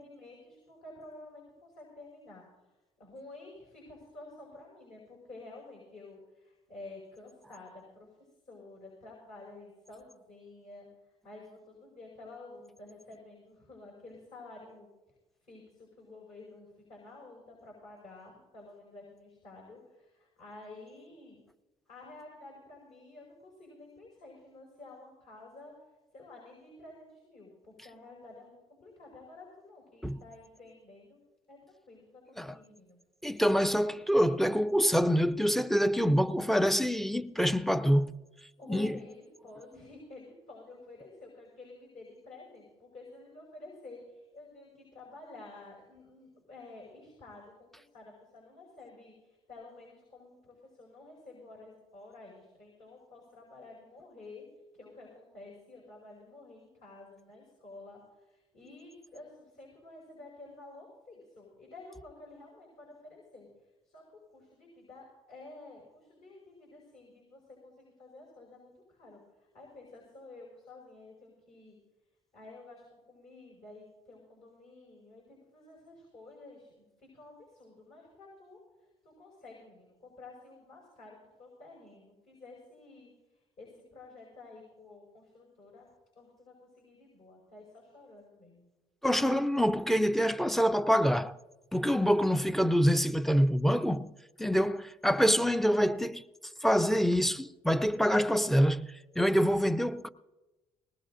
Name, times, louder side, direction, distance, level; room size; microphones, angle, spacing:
voice 1, 0.0-2.4 3.0-8.1 8.5-10.9 11.2-14.9 15.4-21.4 21.9-25.7 26.1-31.2 31.5-33.0 38.6-47.7 47.9-54.4 54.7-58.0 58.3-63.5 63.9-64.0 64.3-71.8 72.3-78.6 79.0-83.1 83.6-85.9 86.2-88.7, left 2 dB, 60° left, 5.3 m, -51 dB
voice 2, 33.2-38.1 38.7-39.0 89.0-91.3 91.7-94.1 94.4-96.2 96.6-100.1, equal, ahead, 0.5 m, -26 dB
19.5 x 19.5 x 2.6 m
supercardioid pair, 60°, 13 cm